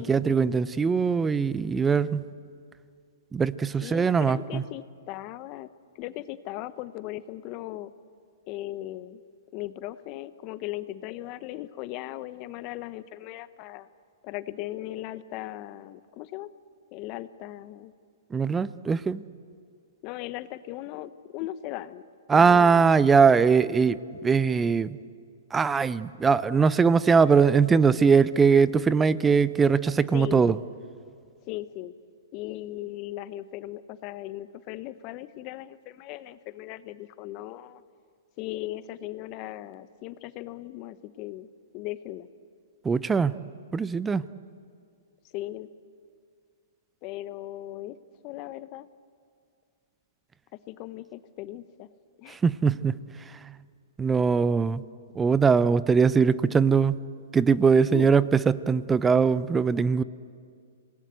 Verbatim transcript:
psiquiátrico intensivo y, y ver, ver qué Sí, sucede nomás, creo que pues. sí estaba, creo que sí estaba porque, por ejemplo, eh, mi profe como que la intentó ayudar, le dijo ya voy a llamar a las enfermeras para, para que te den el alta, ¿cómo se llama? El alta, ¿Verdad? Es que... no, el alta que uno, uno se da. Ah, ya, eh, eh, eh, ay, ah, no sé cómo se llama, pero entiendo, sí, el que tú firmas y que, que rechazáis como Sí, todo. sí, sí. Y las enfermeras, o sea, y mi profe le fue a decir a las enfermeras y la enfermera les dijo, no, sí, esa señora siempre hace lo mismo, así que déjenla. Pucha, pobrecita. Sí, pero eso la verdad, así con mis experiencias. No, puta, me gustaría seguir escuchando qué tipo de señoras pesas te han tocado, pero me tengo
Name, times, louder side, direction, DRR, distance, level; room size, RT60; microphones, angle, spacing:
voice 1, 0.0-2.2 3.3-4.6 18.3-19.2 22.3-25.0 25.5-30.6 42.8-43.4 43.7-44.2 52.3-53.0 53.4-53.5 54.0-54.8 55.2-57.0 57.3-60.0, right 5 dB, 15° right, 17 dB, 0.6 m, -21 dB
voice 2, 3.8-5.7 5.9-7.9 8.5-9.2 9.5-13.9 14.2-16.5 16.9-17.9 20.0-22.0 22.3-22.9 29.0-29.2 30.1-30.5 31.4-31.9 32.3-37.8 38.4-41.5 41.7-42.3 45.3-45.7 47.0-48.0 48.2-48.9 50.5-51.9 52.2-52.4 57.7-58.1, left 15 dB, 40° left, 14 dB, 1.0 m, -38 dB
27.0 x 19.0 x 8.3 m, 2.2 s
hypercardioid pair, 125°, 0 cm